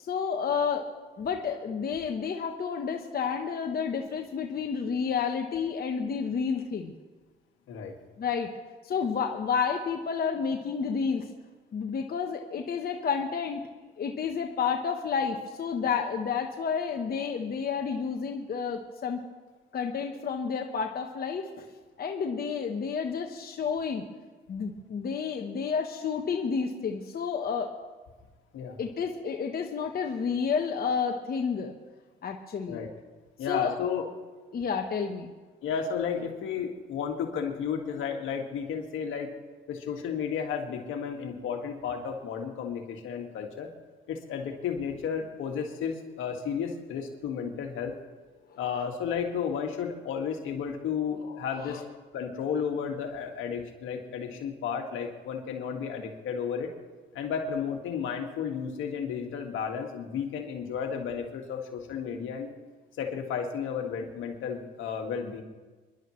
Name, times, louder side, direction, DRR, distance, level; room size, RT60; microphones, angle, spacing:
voice 1, 0.1-0.9 1.2-6.9 8.2-8.5 8.8-11.2 11.7-13.6 14.0-19.2 19.7-21.6 22.0-24.0 24.5-27.7 28.8-31.7 32.2-32.9 33.5-33.7 34.5-35.3 48.5-48.6 51.2-51.8, left 6 dB, 50° left, 3 dB, 1.2 m, -30 dB
voice 2, 33.4-34.0 35.6-39.3 39.7-43.7 44.1-47.9 48.6-51.8 52.1-56.7 57.1-62.5 63.0-65.4, left 7 dB, 85° left, 2 dB, 1.9 m, -33 dB
27.5 x 11.0 x 3.2 m, 1.3 s
cardioid pair, 90°, 20 cm